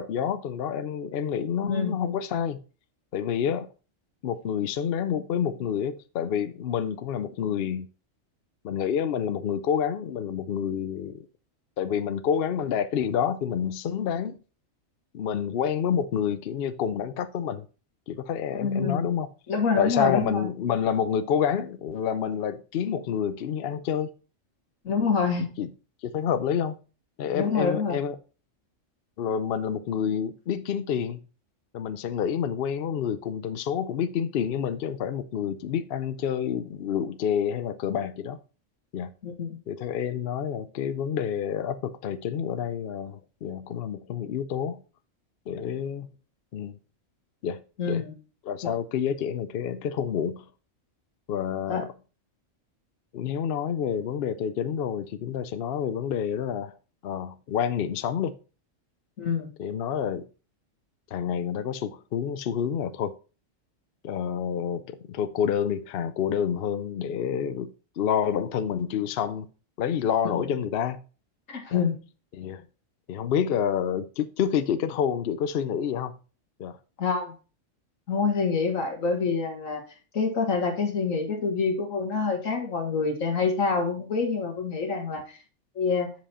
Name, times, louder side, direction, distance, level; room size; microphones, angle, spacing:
voice 1, 0.0-2.6 3.1-3.7 4.2-7.9 8.6-11.3 11.8-14.4 15.1-17.7 18.1-19.3 19.8-24.1 25.4-25.7 26.0-26.7 27.2-28.2 29.2-31.2 31.7-38.4 38.9-39.1 39.7-44.8 45.5-46.1 46.5-46.8 47.4-47.6 47.9-48.0 48.4-50.4 51.3-51.9 53.1-56.7 57.0-58.3 59.6-60.2 61.1-63.1 64.0-67.7 68.0-69.5 69.8-71.0 71.7-71.8 72.3-72.6 73.1-76.1 76.6-76.7, left 8 dB, 60° left, 0.7 m, -28 dB
voice 2, 1.6-2.0 18.5-19.0 19.5-20.5 24.8-25.5 27.3-28.0 39.2-39.6 47.8-48.1 48.6-48.7 51.7-51.8 59.2-59.5 71.5-72.0 77.0-77.3 78.1-79.8 80.1-85.4 85.8-86.1, left 5 dB, 85° left, 2.0 m, -26 dB
7.5 x 5.1 x 4.2 m
omnidirectional pair, 1.3 m